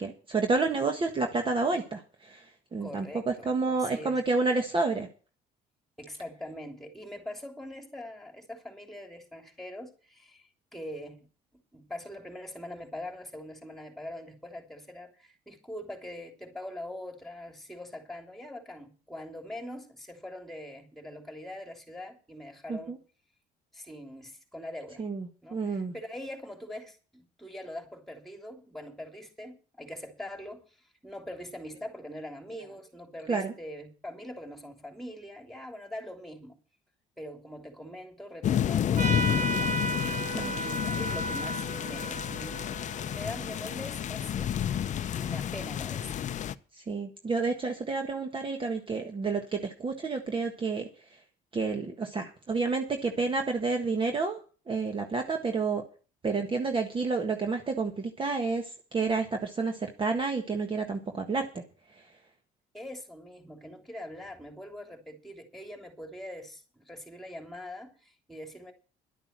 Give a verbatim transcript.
que sobre todo en los negocios la plata da vuelta. Mm, Tampoco es Correcto, como, es así como es. que a uno le sobre. Exactamente. Y me pasó con esta, esta familia de extranjeros que pasó la primera semana me pagaron, la segunda semana me pagaron, y después la tercera, disculpa que te pago la otra, sigo sacando, ya bacán. Cuando menos se fueron de, de la localidad, de la ciudad, y me dejaron Ujú. sin, con la deuda, Sí. ¿no? mm, Pero ahí ya como tú ves, tú ya lo das por perdido, bueno, perdiste, hay que aceptarlo, no perdiste amistad porque no eran amigos, no Claro. perdiste familia porque no son familia, ya, bueno, da lo mismo. Pero como te comento, retomando ahorita, es lo que más me, me, da, me molesta, sí, y me apena a la vez. Sí, yo de hecho eso te iba a preguntar, Erika, porque de lo que te escucho yo creo que, que el- o sea, obviamente qué pena perder dinero, eh, la plata, pero, pero entiendo que aquí lo, lo que más te complica es que era esta persona cercana y que no quiera tampoco hablarte. Eso mismo, que no quiere hablar, me vuelvo a repetir, ella me podría des- recibir la llamada y decirme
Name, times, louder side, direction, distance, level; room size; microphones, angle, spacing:
voice 1, 0.0-2.4 2.7-5.1 22.7-23.0 25.0-25.9 33.3-33.5 40.3-40.5 46.9-50.9 51.5-54.4 54.7-55.8 56.2-61.6, right 4 dB, 30° right, 1.6 m, -30 dB
voice 2, 2.8-4.2 6.0-11.3 11.7-23.0 23.7-25.0 25.4-36.6 37.2-39.8 40.0-42.7 43.1-44.6 45.1-46.1 62.7-68.7, left 1 dB, ahead, 3.2 m, -43 dB
sound 1, 38.4-46.5, left 9 dB, 45° left, 0.6 m, -30 dB
Trumpet, 39.0-44.0, right 1 dB, 50° right, 5.4 m, -34 dB
11.5 x 8.8 x 7.5 m
cardioid pair, 110°, 17 cm